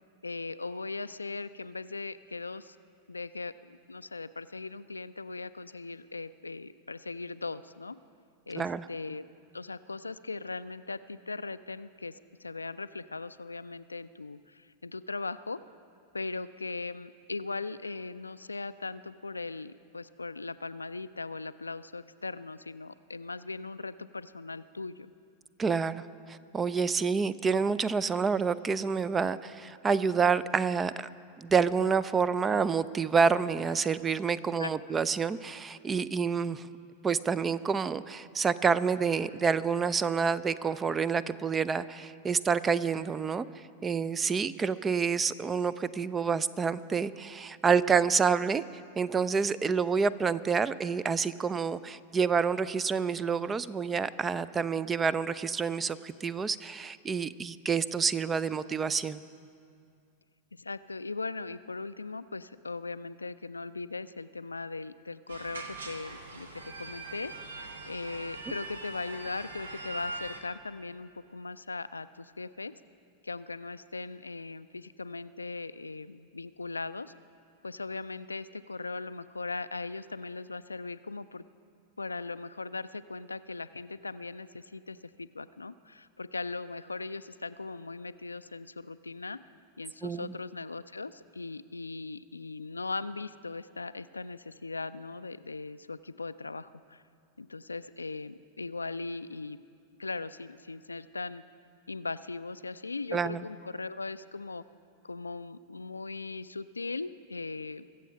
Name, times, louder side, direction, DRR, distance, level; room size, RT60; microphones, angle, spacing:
voice 1, 0.2-2.8 3.1-8.0 8.5-9.3 9.5-12.1 12.4-15.6 16.1-25.1 34.6-35.0 60.5-67.3 67.9-72.7 73.2-77.1 77.6-81.4 82.0-89.4 89.8-97.0 97.4-99.6 100.0-101.4 101.9-104.6 105.0-107.8, left 3 dB, 80° left, 14 dB, 0.3 m, -39 dB
voice 2, 25.6-31.1 31.4-36.7 37.0-48.6 49.0-59.2 90.0-90.3 103.1-103.4, right 5 dB, 20° right, 18 dB, 0.4 m, -28 dB
sound 1, 65.3-70.4, right 2 dB, 70° right, 1.1 m, -42 dB
22.5 x 7.6 x 5.7 m, 2.4 s
figure-of-eight pair, 90°, 0 cm